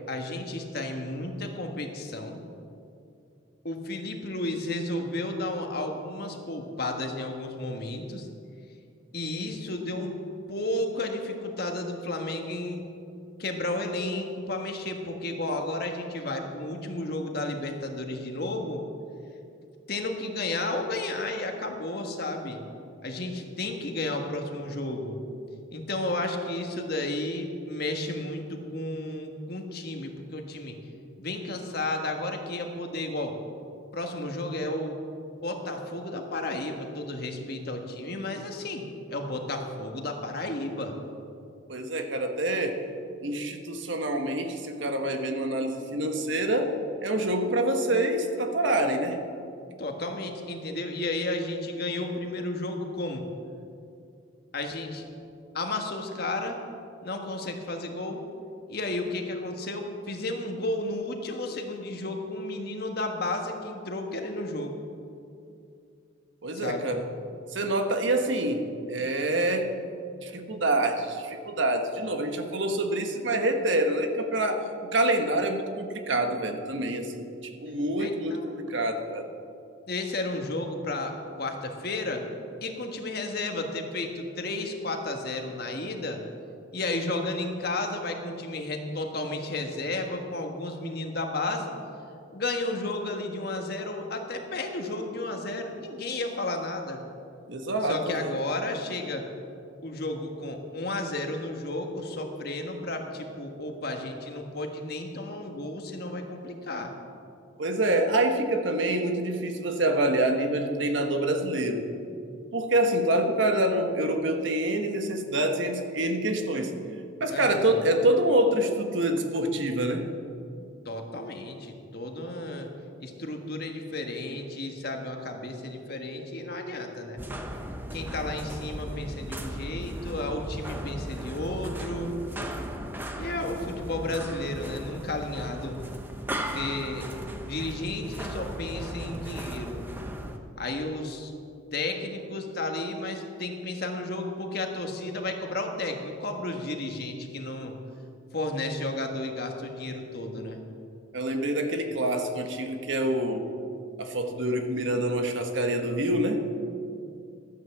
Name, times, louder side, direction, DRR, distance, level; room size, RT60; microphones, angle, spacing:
voice 1, 0.1-2.4 3.6-8.3 9.1-10.2 10.5-12.8 13.4-18.8 19.9-22.6 23.0-25.2 25.7-30.7 31.2-33.4 33.9-35.0 35.4-38.8 39.1-41.0 49.8-53.2 54.5-55.0 55.5-56.6 57.0-58.2 58.7-64.8 66.5-66.9 78.0-78.6 79.9-82.2 82.6-86.2 86.7-91.7 92.3-97.0 97.8-99.3 99.8-106.9 117.3-117.8 120.8-122.7 123.0-127.2 127.9-132.1 133.2-135.8 136.5-137.1 137.4-139.8 140.6-141.3 141.7-147.7 148.3-150.6, left 2 dB, 50° left, 3 dB, 1.5 m, -33 dB
voice 2, 41.7-42.9 43.2-46.7 47.0-49.2 66.4-67.0 67.5-69.7 70.2-77.3 77.6-79.3 97.5-98.3 107.6-111.9 112.5-116.7 117.2-120.1 151.1-153.5 154.0-156.4, right 1 dB, 75° right, 5 dB, 1.4 m, -26 dB
sound 1, 127.2-140.4, equal, 10° right, 0.8 m, -37 dB
13.0 x 9.4 x 7.2 m, 2.5 s
head